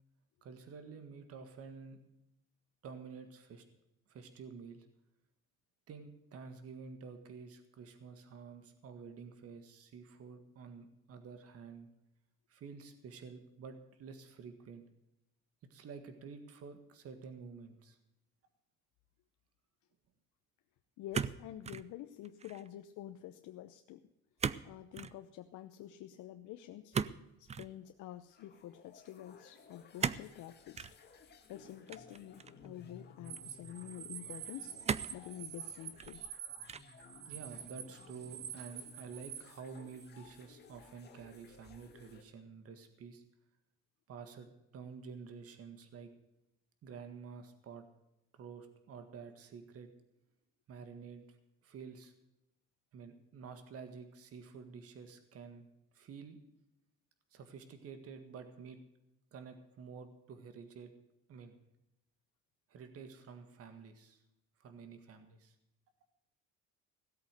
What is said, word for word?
Culturally, meat often dominates fest- festive meals. Think Thanksgiving turkeys, Christmas hams, or wedding feasts. Seafood, on other hand, feels special but less frequent. It's like a treat for certain moments. Yes, and globally, seafood has its own festivals too. Uh, think of Japan sushi celebrations, Spain's uh, seafood festivals, or coastal crab feast. It's interesting how both have ceremonial importance, but in a different way. Yeah, that's true, and I like how meat dishes often carry family tradition recipes passed down generations, like grandma's pot roast or dad's secret marinade feels. I mean, nostalgic seafood dishes can feel sophisticated, but meat connect more to heritage. I mean, heritage from families for many families.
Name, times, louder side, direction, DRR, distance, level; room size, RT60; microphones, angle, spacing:
voice 1, 0.4-2.0 2.8-3.6 4.1-4.9 5.9-11.9 12.5-14.8 15.7-18.0 37.3-43.2 44.1-46.1 46.8-47.8 48.3-49.9 50.7-51.4 51.6-52.1 52.9-55.7 55.9-56.4 57.3-58.8 59.3-60.9 61.3-61.6 62.7-64.2 64.6-65.6, right 5 dB, 45° right, 8 dB, 1.8 m, -50 dB
voice 2, 21.0-24.0 24.6-27.0 27.4-30.9 31.5-36.2, left 12 dB, 70° left, 7 dB, 0.8 m, -48 dB
sound 1, 21.1-21.9 22.2-22.7 24.4-24.7 24.9-25.2 26.9-27.7 30.0-30.3 30.7-31.0 31.9-32.7 33.4-33.5 34.8-35.2 35.8-36.3 36.7-37.0, right 6 dB, 20° right, 0.4 m, -37 dB
sound 2, 27.3-42.2, left 5 dB, 30° left, 2.0 m, -58 dB
sound 3, 33.2-40.1, right 10 dB, 75° right, 1.5 m, -47 dB
17.0 x 8.3 x 6.5 m, 0.86 s
cardioid pair, 145°, 32 cm